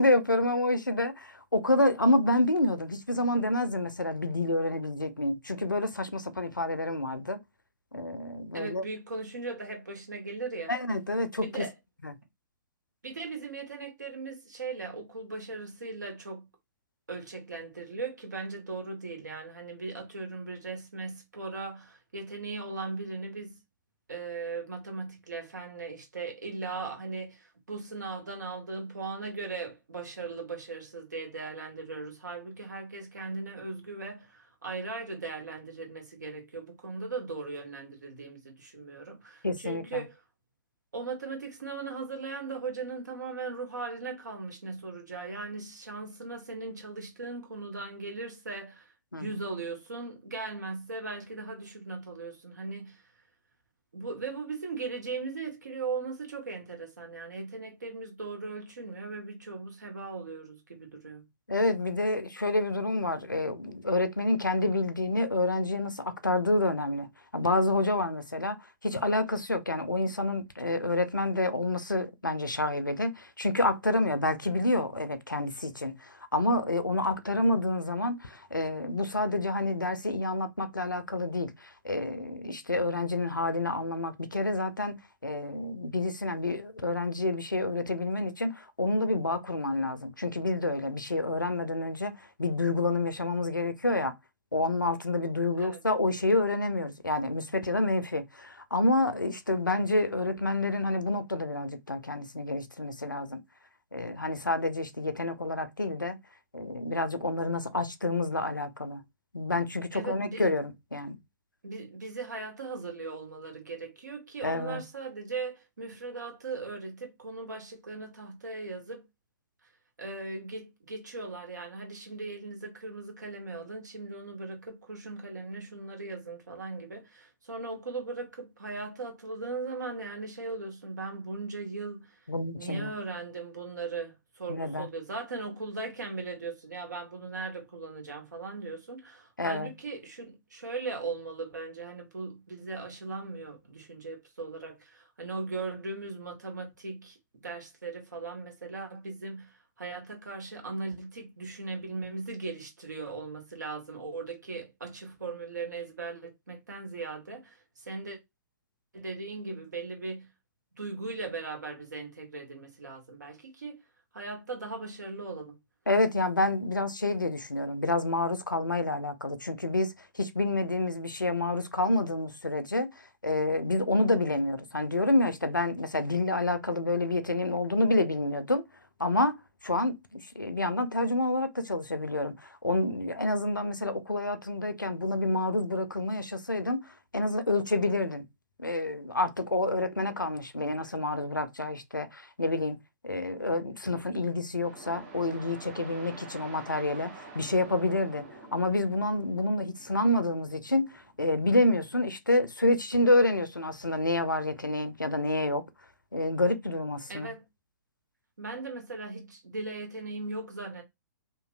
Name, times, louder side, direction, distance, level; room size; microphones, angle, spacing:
voice 1, 0.0-7.4 7.9-8.8 10.7-11.6 12.0-12.1 39.4-40.0 49.1-49.3 61.5-67.1 67.3-68.6 68.8-94.1 94.5-103.4 103.9-106.2 106.5-109.0 109.3-111.2 114.4-114.8 132.3-132.9 134.5-134.9 139.4-139.7 165.9-172.9 173.2-178.6 179.0-179.4 179.6-182.3 182.6-186.8 187.1-188.2 188.6-192.8 193.0-198.3 198.5-205.6 206.1-207.3, left 2 dB, 85° left, 0.5 m, -28 dB
voice 2, 8.5-10.7 11.4-11.7 13.0-16.5 17.1-23.6 24.1-40.1 40.9-48.9 49.2-53.0 53.9-61.3 95.6-95.8 109.9-110.5 111.6-119.0 120.0-132.2 132.6-158.2 158.9-160.3 160.7-163.8 164.1-165.6 207.1-207.4 208.4-210.8, right 3 dB, 70° right, 1.3 m, -38 dB
sound 1, 194.6-202.1, right 3 dB, 35° right, 1.0 m, -49 dB
2.9 x 2.5 x 2.4 m
figure-of-eight pair, 120°, 10 cm